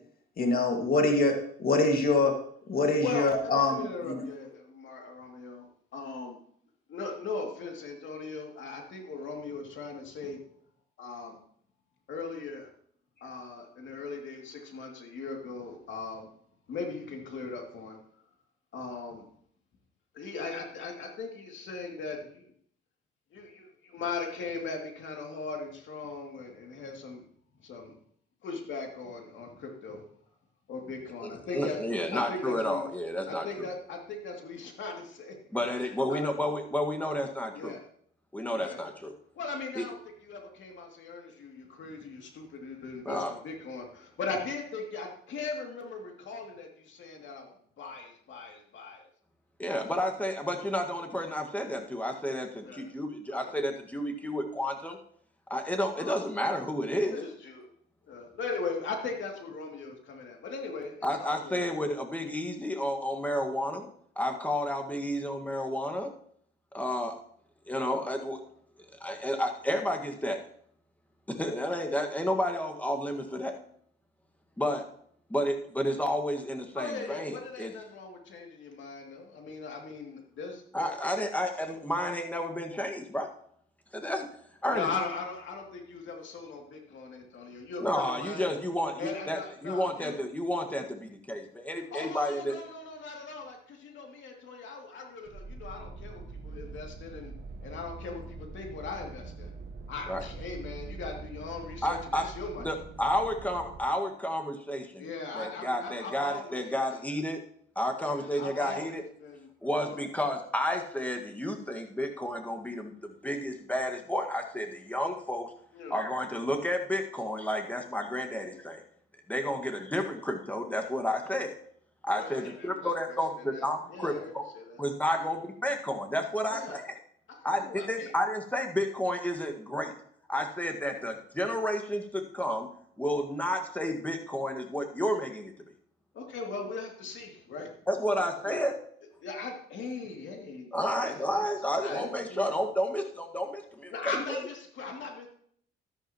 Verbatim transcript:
You know, what are your what is your what is Well, your let me um interrupt you, Mar- Romeo. Um, no, no offense, Antonio. I, I think what Romeo was trying to say um, earlier uh, in the early days, six months, a year ago. Um, maybe you can clear it up for him. Um, he, I, I, I I think he's saying that you, you, you, you might have came at me kind of hard and strong, and, and had some, some pushback on, on crypto or Bitcoin. I think that's what Yeah, I not think true that's at what he all. was. Yeah, that's I not think true. that I think that's what he's trying to say. But it, but we know, but we, but we know that's not true. Yeah. We know that's yeah. not true. Well, I mean, he, I don't think you ever came out and say, Ernest, you you're crazy, you're stupid to invest uh, in Bitcoin. But I did think I can't remember recalling that you saying that I was biased, biased, biased. Yeah, but I say, but you're not the only person I've said that to. I say that to yeah. Q, I say that to Juby Q with Quantum. I, it don't. It doesn't matter who it is. It is Juby. Uh, but anyway, I think that's what Romeo is coming at. But anyway, I, I say it with a Big Easy on, on marijuana. I've called out Big Easy on marijuana. Uh, you know, I, I, I, everybody gets that. that ain't that ain't nobody off, off limits for that. But but it but it's always in the same well, vein. But it ain't nothing wrong with changing your mind, though. I mean, I mean, there's. I I didn't. I, mine ain't never been changed, bro. That's, no, I don't, I don't. I don't think you was ever sold on Bitcoin, Antonio. You no, you just you want you, that you no, want that to you want that to be the case. But any, anybody oh, no, that no, no, no, not at all. Like, cause you know me, Antonio. I, I really don't. You know, I don't care what people invest in, and and I don't care what people think what I invest in. I, right. Hey man, you got to do your own research. I, and that's I, your money. The, our com, our conversation yeah, that I, got I, that I, got I, that got heated. Our conversation that got heated was because I said, do you think Bitcoin gonna be the, the biggest, baddest boy? I said the young folks yeah. are going to look at Bitcoin like that's my granddaddy's thing. They're gonna get a different crypto. That's what I said. I said the crypto that's gonna be the dominant crypto was not gonna be Bitcoin. That's what I said. I didn't, I didn't say Bitcoin isn't great. I said that the generations to come will not say Bitcoin is what you're making it to be. Okay, well, we'll have to see, right? That's what I said. Yeah, I, hey, hey. All right, all right. So I just want to make sure don't don't miss don't, don't miscommunicate. No, I'm not mis- I'm not mis-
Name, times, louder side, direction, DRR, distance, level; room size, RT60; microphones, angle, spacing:
voice 1, 0.4-1.3 1.6-2.3 2.7-4.2, left 3 dB, 50° left, 2 dB, 2.1 m, -25 dB
voice 2, 3.0-6.4 6.9-10.4 11.0-11.4 12.1-12.7 13.2-16.3 16.7-18.0 18.7-19.3 20.1-22.5 23.3-27.2 27.6-28.0 28.4-30.0 30.7-31.8 32.1-32.8 33.3-35.3 35.8-36.4 37.5-37.8 38.5-38.8 39.3-40.0 40.2-49.0 49.8-50.0 52.6-52.9 53.3-53.5 56.0-56.2 57.1-57.7 58.1-61.7 76.8-80.9 84.7-88.5 89.0-90.2 91.9-97.3 97.6-99.5 99.9-102.7 105.0-107.0 108.0-109.5 109.8-110.0 115.7-116.0 118.3-118.4 122.1-124.9 126.5-126.8 127.3-128.1 130.9-131.1 136.1-137.7 138.4-138.6 139.2-141.5 141.8-142.5 143.9-145.3, left 4 dB, 70° left, 1 dB, 2.7 m, -39 dB
voice 3, 31.5-33.5 35.5-37.7 38.3-39.1 39.7-39.8 43.0-43.3 49.6-55.0 55.5-57.2 61.0-63.9 64.1-66.1 66.7-67.2 67.7-68.4 69.0-70.4 71.3-73.5 74.6-74.9 75.3-77.7 80.7-83.3 83.9-84.3 84.6-84.9 87.8-92.6 100.1-100.2 101.8-102.2 102.6-105.0 105.3-107.4 107.7-109.0 109.6-115.5 115.9-118.8 119.3-121.5 122.0-124.4 124.8-127.0 127.4-129.9 130.3-132.7 133.0-135.5 137.9-138.8 140.7-144.4, left 1 dB, 5° left, 4 dB, 1.7 m, -31 dB
sound 1, 95.2-103.8, right 3 dB, 60° right, 1.6 m, -44 dB
13.0 x 11.0 x 3.0 m, 0.63 s
cardioid pair, 90°, 20 cm